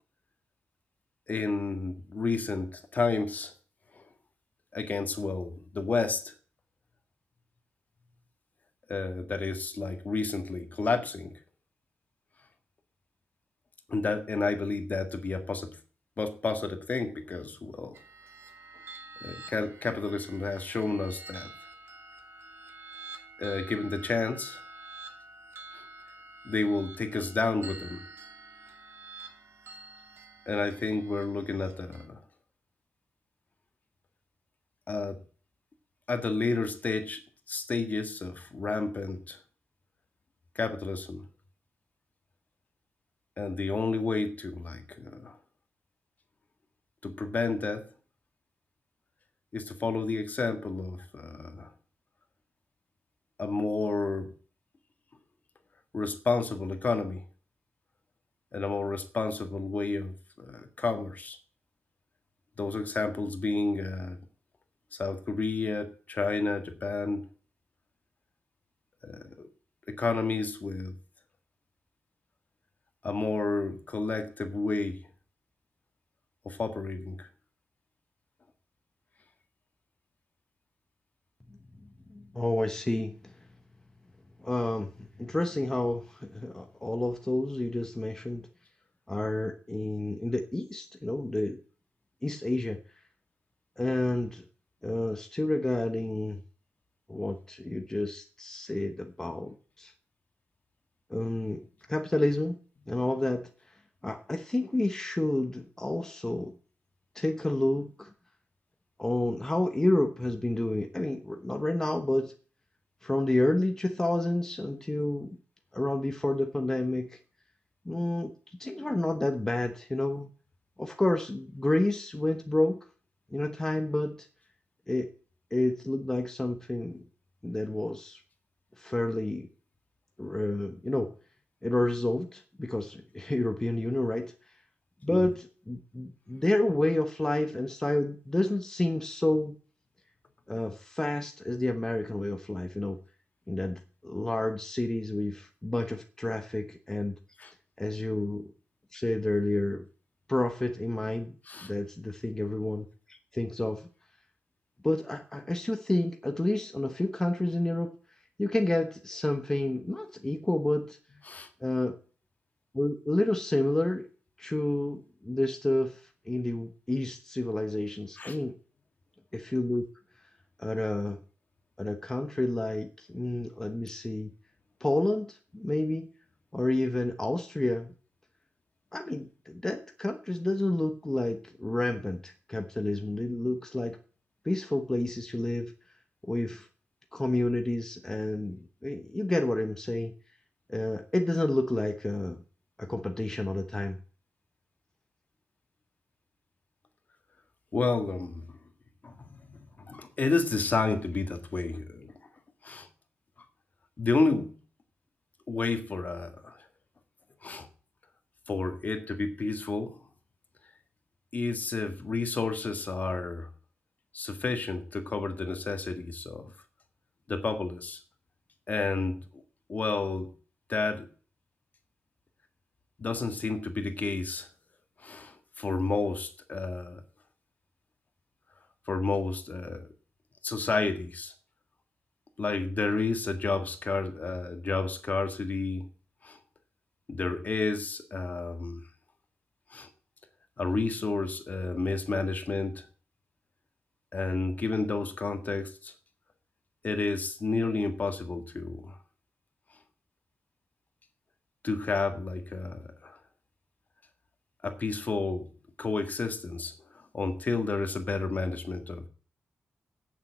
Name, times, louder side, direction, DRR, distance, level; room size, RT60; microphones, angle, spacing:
voice 1, 1.3-3.5 3.9-4.0 4.7-6.3 8.9-11.3 13.9-15.8 16.2-18.0 19.2-21.5 23.4-24.6 25.7-25.8 26.4-28.0 30.5-32.2 34.9-35.2 36.1-37.2 37.5-39.4 40.6-41.3 43.4-45.4 47.0-47.9 49.5-51.7 53.4-54.3 55.9-57.2 58.5-61.4 62.6-64.2 64.9-67.3 69.0-69.4 69.9-70.9 73.0-75.0 76.5-77.3 135.1-135.2 147.4-147.5 151.5-151.7 161.3-161.5 168.2-168.4 197.7-198.6 199.0-202.1 202.6-202.9 204.0-204.6 205.5-206.7 207.4-207.7 208.5-210.0 211.3-213.5 214.1-216.5 217.3-218.0 218.7-219.2 219.7-220.3 220.7-221.1 223.0-224.5 225.0-227.0 228.9-229.9 230.4-231.3 232.4-235.9 236.2-236.4 237.1-238.8 239.7-239.9 240.6-242.9 244.1-245.9 246.8-249.0 251.6-253.2 254.6-255.5 255.8-259.1, left 3 dB, 40° left, 7 dB, 1.7 m, -31 dB
sound 1, 17.9-32.0, right 2 dB, 75° right, 2.5 m, -48 dB
voice 2, 82.1-83.3 84.4-88.5 89.1-91.6 92.2-92.8 93.8-94.4 94.8-96.4 97.1-99.9 101.1-102.6 102.9-103.5 104.0-106.5 107.1-108.1 109.0-112.3 113.0-115.4 115.7-117.2 117.8-120.3 120.8-122.8 123.3-124.3 124.9-125.1 125.5-127.0 127.4-128.2 128.8-129.5 130.2-131.1 131.6-134.3 135.0-139.6 140.5-143.0 143.5-147.2 147.8-148.5 148.9-149.8 150.3-153.9 154.8-157.9 158.4-161.0 161.6-162.0 162.7-164.0 164.4-168.6 169.3-169.8 170.6-171.2 171.8-174.3 174.8-176.1 176.5-177.9 178.9-184.0 184.4-185.7 186.2-186.7 187.1-190.1 190.7-192.4 192.8-194.0, left 1 dB, 15° left, 5 dB, 0.9 m, -30 dB
8.6 x 7.2 x 8.1 m, 0.40 s
wide cardioid pair, 130°, 4 cm